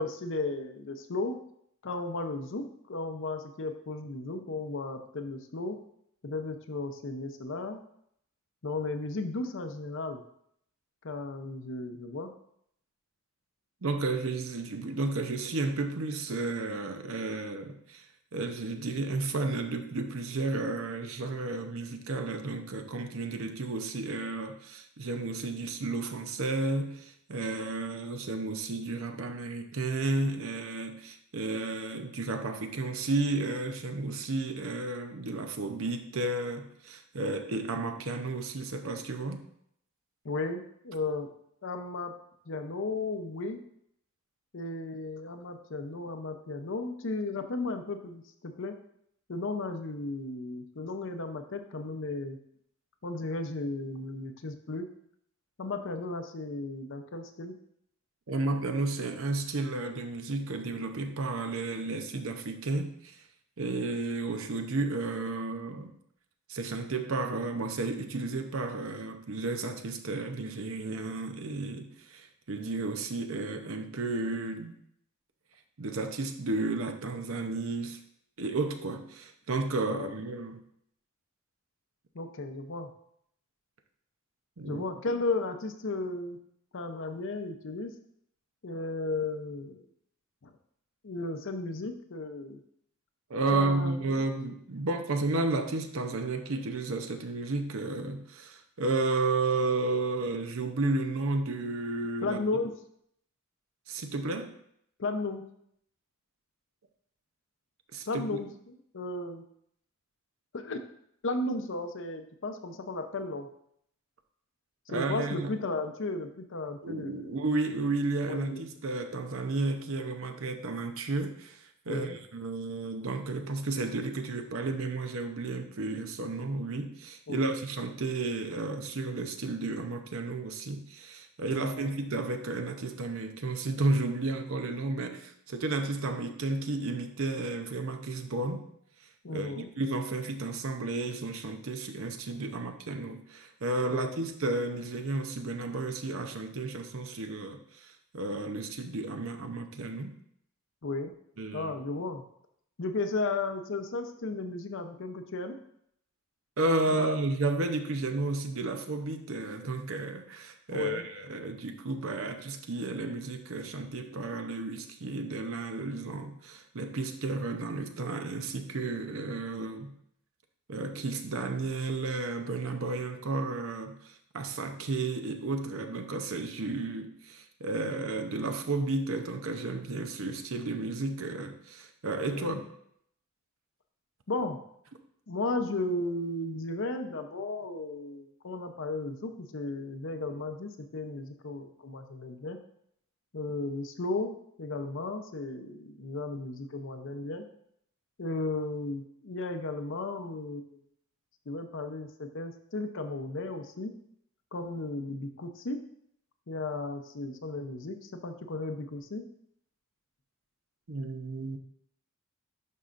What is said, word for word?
aussi des, des slow. Quand on voit le zouk, quand on voit ce qui est proche du zouk, on voit peut-être le slow. Peut-être que tu vas aussi aimer cela. Donc, les musiques douces en général, quand je, je vois. Donc, euh, je, donc, je suis un peu plus, euh, euh, euh, je dirais, un fan de, de plusieurs euh, genres musicaux. Donc, euh, comme tu viens de le dire aussi, euh, j'aime aussi du slow français, euh, j'aime aussi du rap américain, euh, euh, du rap africain aussi, euh, j'aime aussi euh, de l'afrobeat euh, euh, et amapiano aussi, je sais pas ce que tu vois. Oui, euh, amapiano, oui. Et amapiano, amapiano. Tu rappelles-moi un peu, s'il te plaît. Le nom, là, je... le nom est dans ma tête quand même, mais on dirait que je ne l'utilise plus. Amapiano, là, c'est dans quel style? Amapiano, c'est un style de musique développé par les, les Sud-Africains. Et aujourd'hui, euh, c'est chanté par, euh, bon, c'est utilisé par euh, plusieurs artistes euh, nigériens et je dirais aussi euh, un peu des artistes de la Tanzanie et autres, quoi. Donc, euh, Ok, je vois. Je vois. Quel artiste euh, tanzanien utilise euh, le- cette musique? euh, Tu Euh, as... euh, bon, concernant l'artiste tanzanien qui utilise cette musique, euh, euh, j'oublie le nom de Black l'artiste. Nose? S'il te plaît, Black Nose. s'il te Black plaît. Nose. Euh, Black Nose, hein, c'est, je pense comme ça qu'on l'appelle, non? C'est, je pense, le plus Euh, talentueux, le plus talentueux de... oui, oui, il y a un Oui. artiste euh, tanzanien qui est vraiment très talentueux. Euh, Oui. euh, donc, je pense que c'est de lui que tu veux parler, mais moi j'ai oublié un peu son nom, oui. Il a Oui. aussi chanté euh, sur le style de Amapiano aussi. Euh, il a fait une feat avec un artiste américain aussi, dont j'ai oublié encore le nom, mais c'est un artiste américain qui imitait euh, vraiment Chris Brown. Euh, du coup, Mhm. ils ont fait un feat ensemble et ils ont chanté sur un style de Amapiano. Euh, l'artiste euh, nigérien aussi, Burna Boy aussi, a chanté une chanson sur euh, euh, le style de Ama, Amapiano. Oui. Euh, Ah, je vois. Du coup, c'est un- c'est ça le style de musique africaine que tu aimes? euh, j'avais dit que j'aimais aussi de l'afrobeat, euh, donc euh, Oui. euh, du coup, bah, tout ce qui est la musique euh, chantée par les Wizkid, là, disons, les pisteurs dans le temps, ainsi que euh, euh, Kiss Daniel, euh, Burna Boy encore, euh, Asake et autres. Donc, euh, c'est du, euh, de l'afrobeat. Donc, euh, j'aime bien ce style de musique. euh. Euh, et Oui. toi? Bon, moi, je dirais d'abord, euh, quand on a parlé de zouk, j'ai j'ai également dit que c'était une musique que, que moi j'aimais bien. Euh, le slow également, c'est le genre de musique que moi j'aime bien. Euh, il y a également, euh, je vais parler de certains styles camerounais aussi, comme le, le bikutsi. Il y a, ce sont des musiques, je sais pas si tu connais le bikutsi.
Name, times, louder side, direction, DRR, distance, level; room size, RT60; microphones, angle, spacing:
voice 1, 0.0-1.4 1.8-5.8 6.2-7.8 8.6-10.2 11.0-12.3 40.2-41.3 41.6-42.1 42.5-43.6 44.5-48.8 49.3-52.4 53.0-54.9 55.6-57.6 79.9-80.1 82.1-82.9 84.6-86.4 86.7-87.9 88.6-89.8 90.4-90.5 91.0-92.6 93.5-94.3 102.2-102.7 105.0-105.4 108.1-109.4 110.5-110.8 111.2-113.5 114.9-117.4 118.2-118.6 121.9-122.2 127.3-127.5 131.6-131.9 139.2-139.7 143.9-144.1 150.8-151.1 151.5-152.2 152.8-155.6 156.9-157.2 160.7-161.0 182.2-182.6 184.3-184.6 185.3-192.6 193.3-197.4 198.2-200.8 201.5-203.9 204.5-205.8 206.5-209.3, left 3 dB, 60° left, 7 dB, 0.7 m, -35 dB
voice 2, 13.8-18.1 18.3-39.4 58.3-63.2 63.6-65.9 66.5-74.8 75.8-78.0 78.4-80.6 84.6-84.9 93.3-102.4 103.9-104.5 107.9-108.4 114.9-115.5 116.8-138.7 139.3-150.1 151.4-151.7 156.6-170.0 170.7-182.6 210.9-211.6, right 2 dB, 65° right, 6 dB, 0.7 m, -32 dB
11.0 x 5.5 x 2.5 m, 0.70 s
head